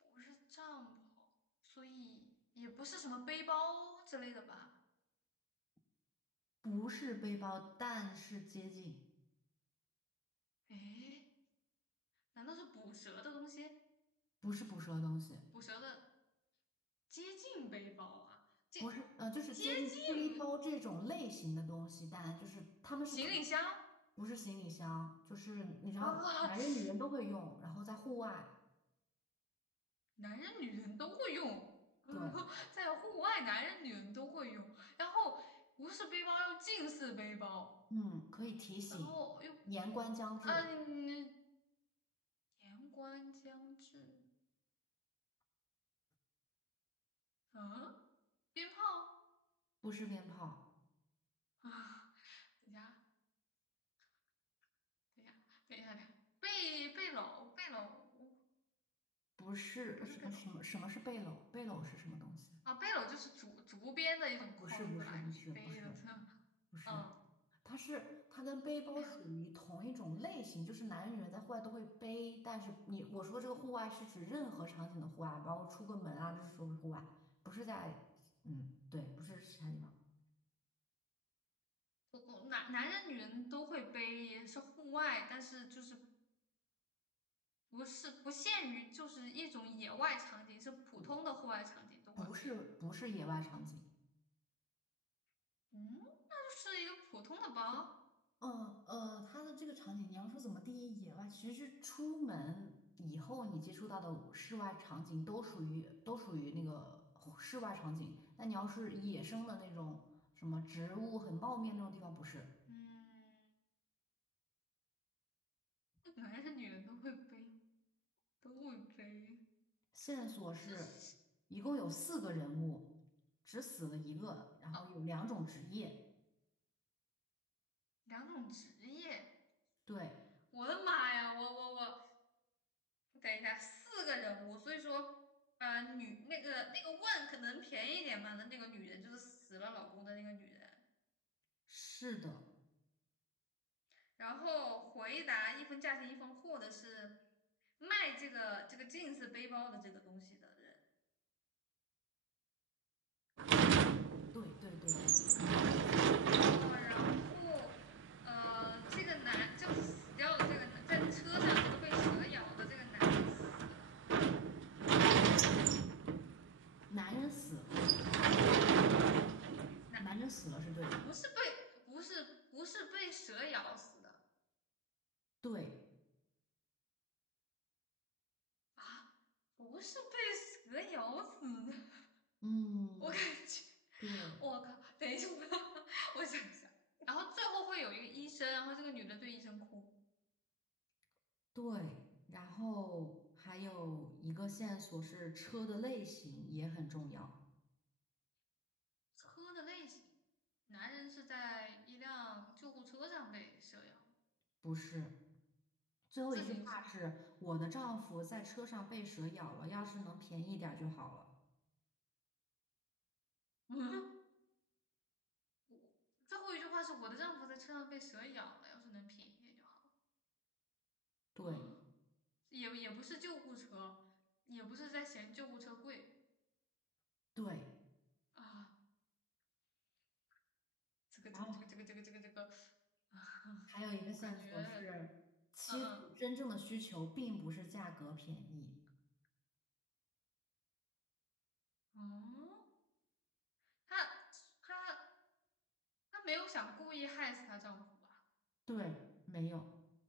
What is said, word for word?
不是帐篷，所以也不是什么背包之类的吧？不是背包，但是接近。哎，难道是捕蛇的东西？不是捕蛇的东西。捕蛇的接近背包啊？不是，呃，就是接近背包这种类型的东西，但就是他们是行李箱？不是行李箱，就是你知道，男人女人都会用，然后在户外。男人女人都会用，在户外男人女人都会用，然后不是背包又近似背包，嗯，可以提醒。然后又年关将至。嗯，年关将至。嗯，鞭炮？不是鞭炮。啊，等一下，等一下，等一下，等一下，背背篓，背篓。不是什么什么什么是背篓？背篓是什么东西？啊，背篓就是竹竹编的一种筐子来背的，不是，它是它跟背包属于同一种类型，就是男人女人在户外都会背，但是你我说这个户外是指任何场景的户外，包括出个门啊，这是说是户外，不是在嗯对，不是其他地方。我我男男人女人都会背，是户外，但是就是。不是不限于就是一种野外场景，是普通的户外场景都会。不是不是野外场景。嗯，那就是一个普通的包。嗯呃，它的这个场景，你要说怎么定义野外，其实出门以后你接触到的室外场景都属于都属于那个室外场景。那你要是野生的那种什么植物很茂密那种地方，不是。嗯。男人女人都会背，都会背。线索是，一共有四个人物，只死了一个，然后有两种职业。两种职业？对。我的妈呀！我我我，等一下，四个人物，所以说，呃，女那个那个问可能便宜点嘛的那个女人就是死了老公的那个女人。是的。然后回答一分价钱一分货的是卖这个这个近似背包的这个东西的人。对对对。然后呃，这个男就是死掉的这个男，在车上这个被蛇咬的这个男人死了。男人死了。男人死了是对的。不是被不是不是被蛇咬死的。对。啊，不是被蛇咬死的。嗯。我感觉。我靠！等一下，我想一下。然后最后会有一个医生，然后这个女的对医生哭。对，然后还有一个线索是车的类型也很重要。车的类型，男人是在一辆救护车上被蛇咬。不是。最后一句话是我的丈夫在车上被蛇咬了，要是能便宜点就好了。嗯，最后一句话是我的丈夫在车上被蛇咬了，要是能便宜点就好了。对。也也不是救护车，也不是在嫌救护车贵。对。啊。这个这个这个这个这个这个。还有一个线索是。妻子真正的需求并不是价格便宜。哦，她她她没有想故意害死她丈夫吧？对，没有。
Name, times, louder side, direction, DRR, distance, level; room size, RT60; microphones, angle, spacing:
voice 1, 0.1-1.0 1.8-2.3 2.6-4.7 10.7-11.2 12.4-13.7 15.5-16.0 17.1-18.4 18.7-18.9 19.6-20.4 23.1-23.8 26.0-26.8 30.2-31.7 32.0-37.7 38.9-39.6 40.4-41.3 42.6-44.2 47.5-47.9 48.6-49.1 51.6-53.0 55.2-56.1 56.4-58.3 60.0-60.3 62.7-66.4 66.9-67.1 69.0-69.1 82.1-86.0 87.7-92.5 95.7-97.9 112.7-113.4 116.2-117.5 118.4-119.4 120.7-121.1 124.7-124.9 128.1-129.3 130.5-132.0 133.1-135.1 135.6-140.7 144.2-147.1 147.8-150.8 153.7-153.9 156.3-157.9 158.2-164.0 168.0-168.5 169.9-170.1 171.0-174.1 178.8-179.1 179.6-182.1 183.0-186.7 187.0-189.9 199.2-200.0 200.7-204.0 206.4-206.9 213.7-214.1 215.7-215.8 216.3-219.8 221.4-221.7 222.5-224.0 224.5-226.1 228.4-228.7 231.1-232.7 233.1-233.7 234.1-234.8 235.7-236.0 241.9-242.6 243.9-245.0 246.1-248.2, left 3 dB, 50° left, 5 dB, 2.0 m, -46 dB
voice 2, 6.6-9.0 14.4-15.4 18.8-23.4 24.2-28.5 32.1-32.4 37.9-39.1 39.7-40.6 49.8-50.6 59.4-62.6 64.6-66.0 66.7-67.0 67.6-77.1 77.4-78.0 78.4-80.0 91.0-91.1 92.2-93.9 98.4-110.0 110.4-112.5 119.9-120.9 121.5-122.8 123.4-126.0 129.9-130.2 141.7-142.4 153.5-153.8 154.3-155.2 155.5-156.1 156.5-156.7 166.9-167.8 170.0-171.0 175.4-175.7 182.4-183.2 184.0-184.4 191.5-192.0 192.3-197.3 204.6-205.1 206.1-211.3 221.4-221.7 227.4-227.7 231.3-231.6 233.7-235.1 235.5-238.7 248.7-249.0 249.3-249.6, left 1 dB, 20° left, 4 dB, 1.5 m, -46 dB
sound 1, 153.4-154.4 154.7-166.4 166.8-166.9 167.1-167.3 167.7-169.9 170.8-171.1, right 7 dB, 60° right, 0.4 m, -34 dB
19.0 x 8.4 x 5.6 m, 0.87 s
head